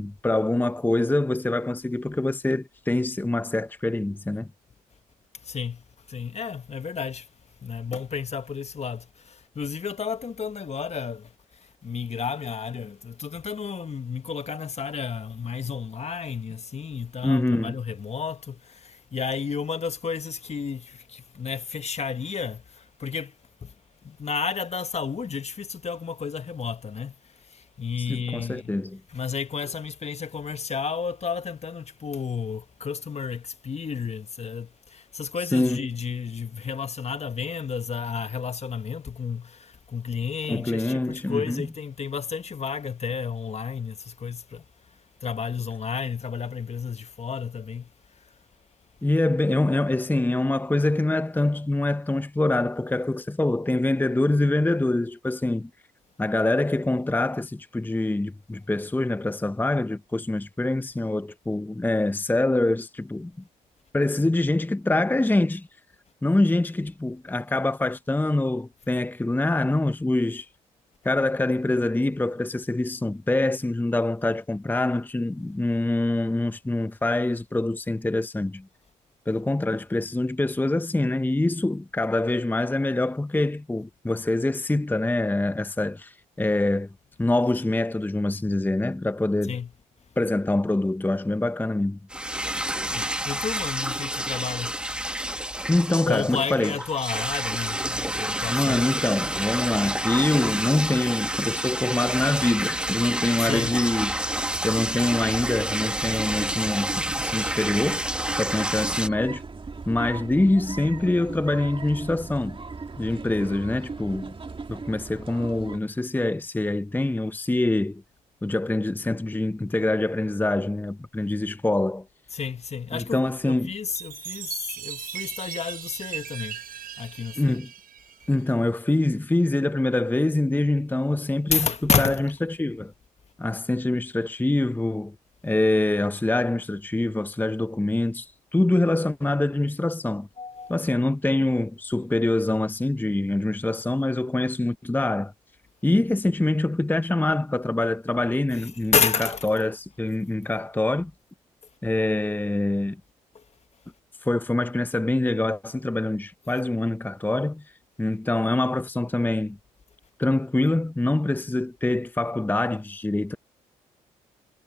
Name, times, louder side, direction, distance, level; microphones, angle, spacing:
voice 1, 0.0-4.5 17.2-17.8 28.1-29.0 35.5-35.9 40.5-41.6 49.0-55.7 56.2-63.3 63.9-65.7 66.2-70.5 71.0-78.7 79.3-86.9 87.2-89.5 90.2-92.0 95.7-96.7 98.5-104.2 104.6-108.0 108.3-109.4 109.9-112.6 113.0-114.3 114.7-118.0 118.4-122.0 122.9-123.7 127.4-127.7 128.3-132.9 133.4-135.1 135.4-140.3 140.7-145.3 145.8-148.9 149.2-151.1 151.8-153.0 154.2-157.6 158.0-159.6 160.2-163.4, left 2 dB, 10° left, 0.9 m, -25 dB
voice 2, 5.3-7.3 7.6-23.4 23.6-23.7 24.0-28.8 29.1-44.7 45.2-48.3 89.4-89.7 92.9-94.8 96.1-98.8 103.4-103.7 122.3-126.6 127.0-127.6 131.5-132.2 140.4-140.7 148.5-149.5 153.4-153.5, left 6 dB, 40° left, 1.6 m, -31 dB
sound 1, 92.1-109.1, right 1 dB, 5° right, 2.0 m, -29 dB
sound 2, 103.4-115.8, right 4 dB, 35° right, 2.7 m, -38 dB
Chime, 123.9-128.5, right 9 dB, 65° right, 7.0 m, -38 dB
hypercardioid pair, 50°, 16 cm